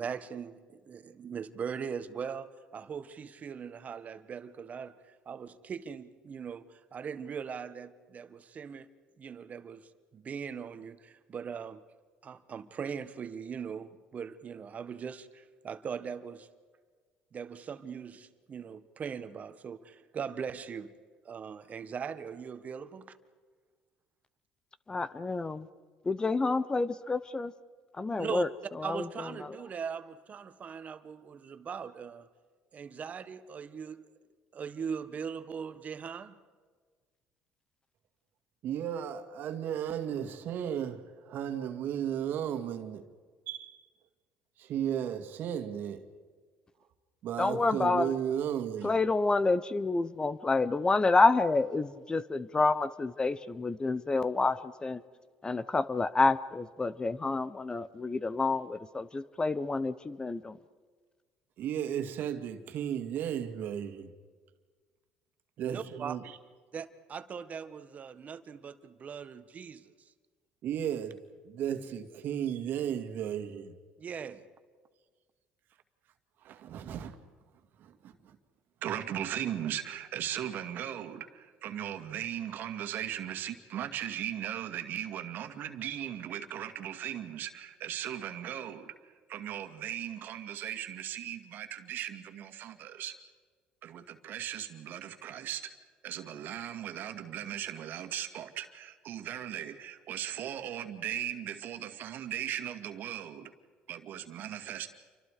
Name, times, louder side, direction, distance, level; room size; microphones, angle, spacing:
voice 1, 0.0-8.9 9.2-11.8 12.2-16.5 17.3-20.9 21.2-23.2 28.2-28.4 28.8-32.3 32.7-34.0 34.5-36.3 65.6-66.2 66.7-69.9 74.0-74.4, right 6 dB, 40° right, 1.6 m, -40 dB
voice 2, 24.9-25.7 26.0-27.5 27.9-29.6 47.4-48.1 48.8-55.0 55.4-60.6, left 3 dB, 20° left, 1.0 m, -29 dB
voice 3, 38.6-43.0 43.5-43.7 44.6-46.1 47.2-49.0 61.6-64.1 65.6-66.3 70.6-71.2 71.4-73.8 76.4-77.2 77.8-78.4 78.8-88.9 89.3-93.1 93.8-95.7 96.0-103.5 103.9-104.9, right 10 dB, 65° right, 2.3 m, -36 dB
29.5 x 25.0 x 5.0 m
supercardioid pair, 80°, 4 cm